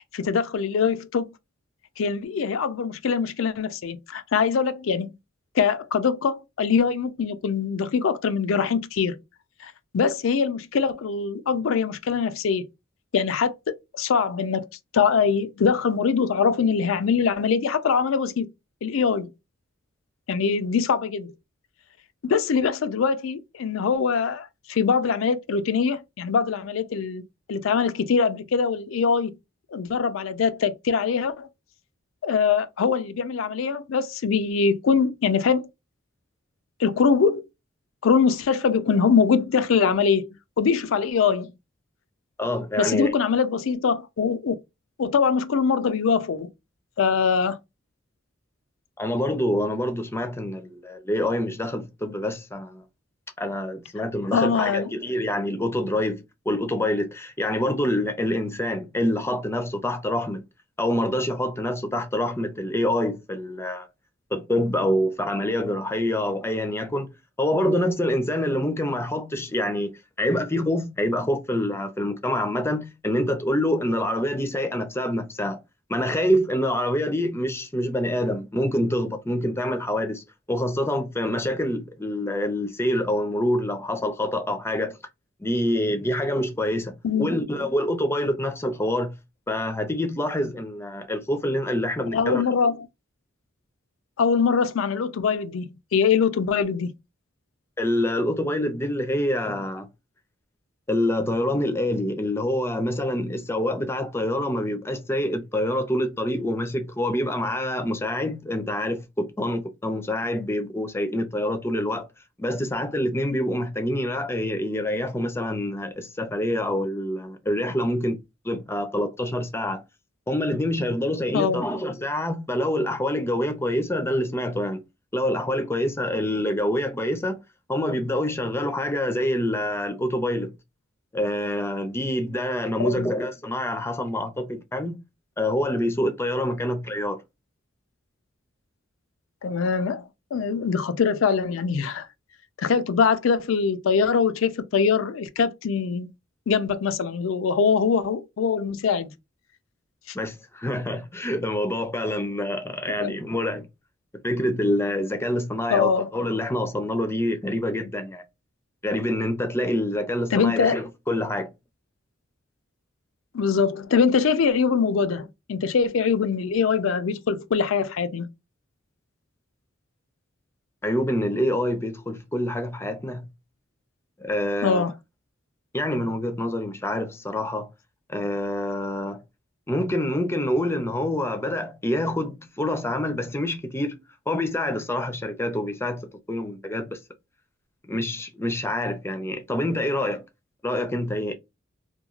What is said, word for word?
في تدخل الاي اي في الطب هي هي اكبر مشكله المشكله النفسيه. انا عايز اقول لك يعني كدقه الاي اي ممكن يكون دقيق اكتر من جراحين كتير، بس هي المشكله الاكبر هي مشكله نفسيه. يعني حتى صعب انك تدخل مريض وتعرف ان اللي هيعمل له العمليه دي حتى لو عمليه بسيطه الاي اي، يعني دي صعبه جدا. بس اللي بيحصل دلوقتي ان هو في بعض العمليات الروتينيه، يعني بعض العمليات اللي اتعملت كتير قبل كده والاي اي اتدرب على داتا كتير عليها، آه هو اللي بيعمل العمليه، بس بيكون يعني فاهم الكرو كرو المستشفى بيكون هو موجود داخل العمليه وبيشرف على الاي اي. اه يعني بس دي بتكون عمليات بسيطه و... و... وطبعا مش كل المرضى بيوافقوا. ف انا برضو انا برضو سمعت ان الاي اي مش داخل في الطب بس، انا انا سمعت انه داخل في حاجات كتير، يعني الاوتو درايف والاوتو بايلوت. يعني برضو ال... الانسان اللي حط نفسه تحت رحمه او ما رضاش يحط نفسه تحت رحمه الاي اي في ال... في الطب او في عمليه جراحيه او ايا يكن، هو برضه نفس الانسان اللي ممكن ما يحطش، يعني هيبقى في خوف، هيبقى خوف في المجتمع عامه ان انت تقول له ان العربيه دي سايقه نفسها بنفسها. ما انا خايف ان العربيه دي مش مش بني ادم، ممكن تخبط، ممكن تعمل حوادث، وخاصه في مشاكل السير او المرور لو حصل خطا او حاجه، دي دي حاجه مش كويسه. والاوتو بايلوت نفس الحوار. فهتيجي تلاحظ ان الخوف اللي, اللي احنا بنتكلم اول مره اول مره اسمع عن الاوتو بايلوت دي. هي ايه الاوتو بايلوت دي؟ الاوتو بايلوت دي اللي هي الطيران الآلي، اللي هو مثلا السواق بتاع الطياره ما بيبقاش سايق الطياره طول الطريق وماسك، هو بيبقى معاه مساعد، انت عارف قبطان وقبطان مساعد بيبقوا سايقين الطياره طول الوقت، بس ساعات الاثنين بيبقوا محتاجين يريحوا. مثلا السفريه او الرحله ممكن تبقى تلتاشر ساعه، هما الاثنين مش هيفضلوا سايقين تلتاشر ساعه. فلو الاحوال الجويه كويسه، ده اللي سمعته يعني، لو الاحوال الكويسه الجويه كويسه هما بيبداوا يشغلوا حاجه زي الاوتو بايلوت. دي ده نموذج ذكاء اصطناعي على حسب ما اعتقد، يعني هو اللي بيسوق الطياره مكان الطيار. تمام، دي خطيره فعلا. يعني تخيل تبقى قاعد كده في الطياره وشايف الطيار الكابتن جنبك مثلا، وهو هو هو هو المساعد بس. الموضوع فعلا يعني مرعب. فكره الذكاء الاصطناعي او التطور اللي احنا وصلنا له دي غريبه جدا، يعني غريب ان انت تلاقي الذكاء الاصطناعي داخل في كل حاجه. بالظبط. طب انت شايف ايه عيوب الموضوع ده؟ انت شايف ايه عيوب ان الاي اي بقى بيدخل في كل حاجه في حياتنا؟ عيوب ان الاي اي بيدخل في كل حاجه في حياتنا؟ آه اه يعني من وجهه نظري مش عارف الصراحه. آه ممكن ممكن نقول ان هو بدأ ياخد فرص عمل بس مش كتير. هو بيساعد الصراحه الشركات وبيساعد في تطوير المنتجات، بس مش مش عارف يعني. طب انت ايه رأيك؟ رأيك انت ايه؟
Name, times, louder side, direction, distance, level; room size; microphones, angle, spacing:
voice 1, 0.1-1.3 2.0-5.1 5.6-9.2 9.6-12.7 13.1-14.7 14.9-18.5 18.8-19.3 20.3-21.3 22.2-27.2 27.5-29.3 29.7-31.5 32.2-35.7 36.8-37.5 38.0-40.3 40.6-41.5 42.8-44.6 45.0-46.5 47.0-47.6 54.3-54.9 87.0-87.3 92.1-92.9 94.2-96.9 121.3-121.6 132.8-133.1 139.4-140.0 140.3-142.1 142.6-146.1 146.5-149.1 150.1-150.2 153.0-153.1 155.7-156.1 160.3-160.8 163.3-168.3 174.6-174.9, left 6 dB, 75° left, 0.4 m, -23 dB
voice 2, 42.4-43.1 49.0-52.8 53.4-60.4 60.8-63.9 64.3-67.1 67.4-75.6 75.9-80.2 80.5-85.0 85.4-89.1 89.5-92.5 97.8-99.9 100.9-112.1 112.4-118.2 118.4-119.8 120.3-124.8 125.1-127.4 127.7-130.5 131.1-135.0 135.4-137.2 150.1-153.7 154.2-158.2 158.8-161.5 170.8-173.3 174.2-174.9 175.7-177.7 178.1-179.2 179.7-184.0 184.3-187.0 187.9-190.2 190.6-191.3, left 1 dB, 15° left, 0.5 m, -26 dB
3.0 x 2.2 x 2.4 m
head